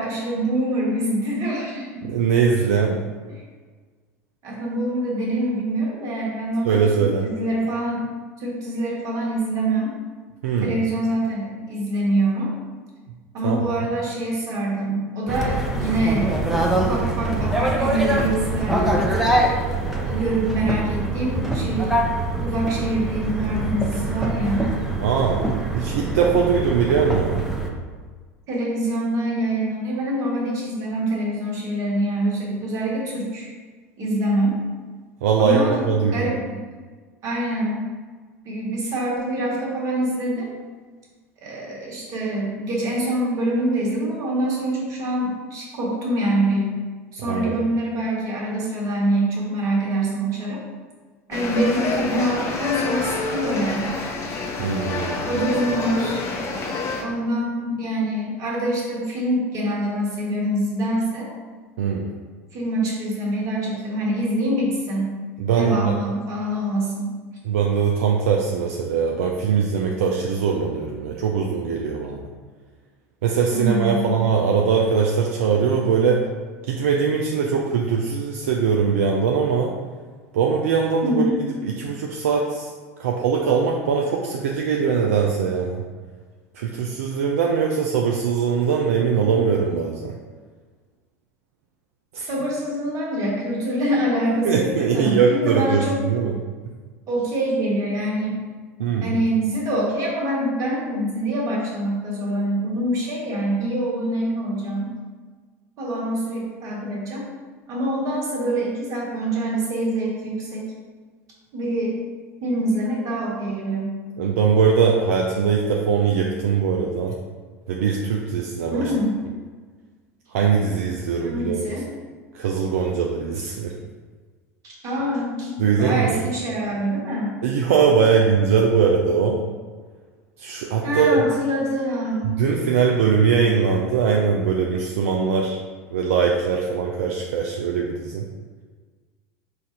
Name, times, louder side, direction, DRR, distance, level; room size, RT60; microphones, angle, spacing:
voice 1, 0.0-2.0 4.4-8.1 8.4-10.0 10.6-12.5 13.3-16.3 16.8-19.1 19.8-21.9 22.4-24.7 28.5-33.5 34.0-34.6 35.4-36.6 37.2-37.8 38.4-40.5 41.4-46.7 47.1-50.6 51.3-53.9 55.3-61.3 62.5-65.2 65.5-67.1 73.5-74.1 81.0-81.4 92.2-96.0 97.1-98.4 99.0-104.9 105.8-107.3 107.7-110.7 111.5-112.0 112.4-114.0 118.7-119.2 121.2-121.9 124.6-127.4 130.8-132.4, right 1 dB, 45° right, -3 dB, 1.4 m, -25 dB
voice 2, 2.0-3.0 6.6-7.3 10.4-10.8 13.4-13.6 25.0-25.5 25.7-27.4 35.2-36.3 47.2-47.6 54.6-55.3 61.8-62.1 65.4-66.0 67.4-72.2 73.2-76.3 76.7-79.7 80.3-81.3 81.6-82.7 83.0-85.9 86.5-90.1 92.1-92.3 94.4-96.4 98.8-99.1 114.2-117.2 117.7-118.9 120.3-121.7 122.3-123.7 125.6-126.3 127.4-129.4 130.4-131.2 132.2-135.6 135.9-138.3, right 6 dB, 75° right, 0 dB, 0.4 m, -21 dB
sound 1, 15.3-27.7, right 2 dB, 5° right, 0.7 m, -24 dB
sound 2, 51.3-57.0, left 3 dB, 35° left, 0.6 m, -28 dB
3.9 x 2.5 x 4.3 m, 1.5 s
hypercardioid pair, 80°, 8 cm